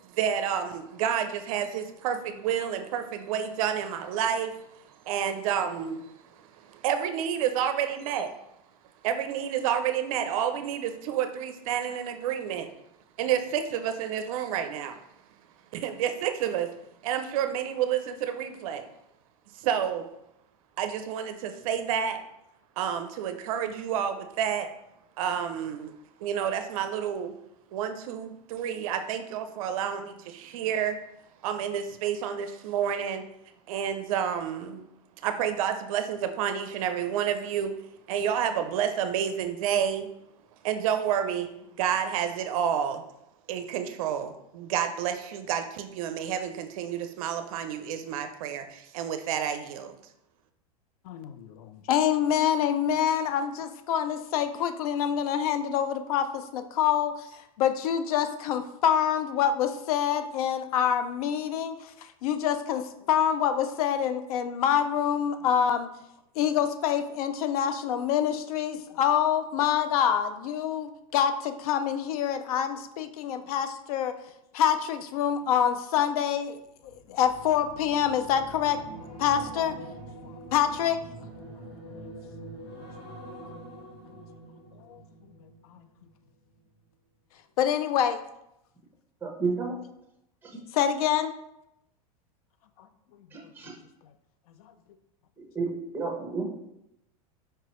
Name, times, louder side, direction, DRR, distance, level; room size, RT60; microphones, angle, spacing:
voice 1, 0.0-4.6 5.0-6.1 6.6-8.3 9.0-12.7 13.2-15.0 15.7-16.7 17.0-18.9 19.5-20.1 20.8-22.2 22.8-24.7 25.2-25.9 26.2-27.3 27.7-31.0 31.4-33.2 33.7-34.9 35.2-37.7 38.1-40.1 40.6-41.5 41.8-43.0 43.5-50.0, right 9 dB, 65° right, 8 dB, 0.4 m, -29 dB
voice 2, 51.1-51.5 51.9-57.1 57.6-61.8 62.2-62.8 63.1-65.9 66.4-74.1 74.5-76.6 77.1-78.8 79.2-79.7 80.5-81.0 84.9-85.0 87.6-88.2 90.7-91.3, left 9 dB, 75° left, 9 dB, 0.4 m, -26 dB
sound 1, 76.8-86.2 86.5-86.8, right 1 dB, 25° left, 1.1 m, -44 dB
voice 3, 89.2-89.7 90.4-90.6 93.3-93.7 95.4-96.4, right 4 dB, 10° right, -1 dB, 1.0 m, -31 dB
4.5 x 2.8 x 3.0 m, 0.83 s
supercardioid pair, 120°, 19 cm